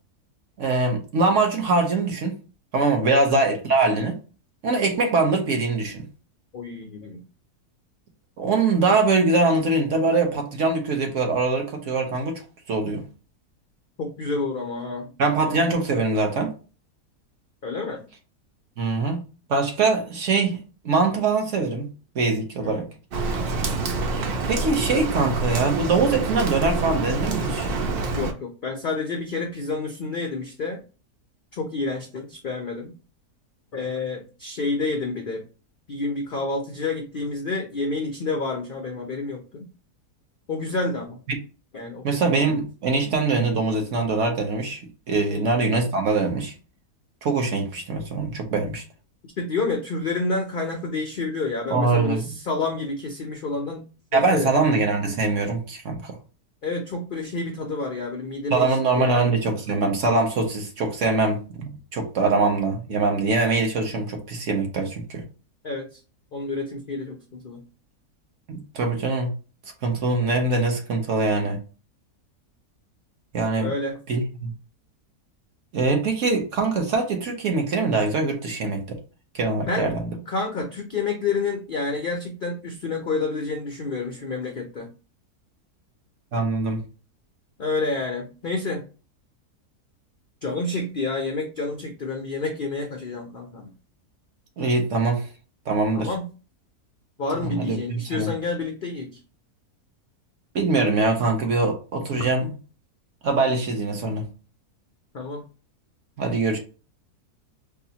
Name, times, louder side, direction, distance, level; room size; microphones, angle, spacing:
voice 1, 0.6-2.4 2.7-4.2 4.6-6.0 8.4-12.4 12.7-13.0 15.2-16.5 18.8-19.2 19.5-21.9 22.1-22.8 24.5-27.7 42.0-44.8 45.1-46.5 47.2-48.8 51.7-52.3 54.1-56.2 58.5-65.2 68.5-69.3 69.8-71.6 73.3-73.7 74.1-74.5 75.7-79.0 79.3-80.1 86.3-86.9 94.6-95.3 95.7-96.1 97.4-98.3 100.5-102.5 103.2-104.3 106.2-106.6, right 3 dB, 60° right, 1.0 m, -23 dB
voice 2, 6.5-7.2 14.0-15.1 17.6-18.0 22.6-22.9 28.1-30.8 31.5-32.9 33.7-35.4 35.9-39.7 40.5-41.2 41.7-42.5 45.3-45.6 49.4-53.8 54.1-54.5 56.6-59.3 65.6-66.0 66.3-67.6 73.6-74.0 79.5-84.9 87.6-88.8 90.4-93.7 95.9-96.3 97.2-99.2 105.1-105.4, left 3 dB, 80° left, 0.4 m, -29 dB
Rain, 23.1-28.3, right 3 dB, 80° right, 0.5 m, -26 dB
4.6 x 2.1 x 2.8 m
omnidirectional pair, 1.7 m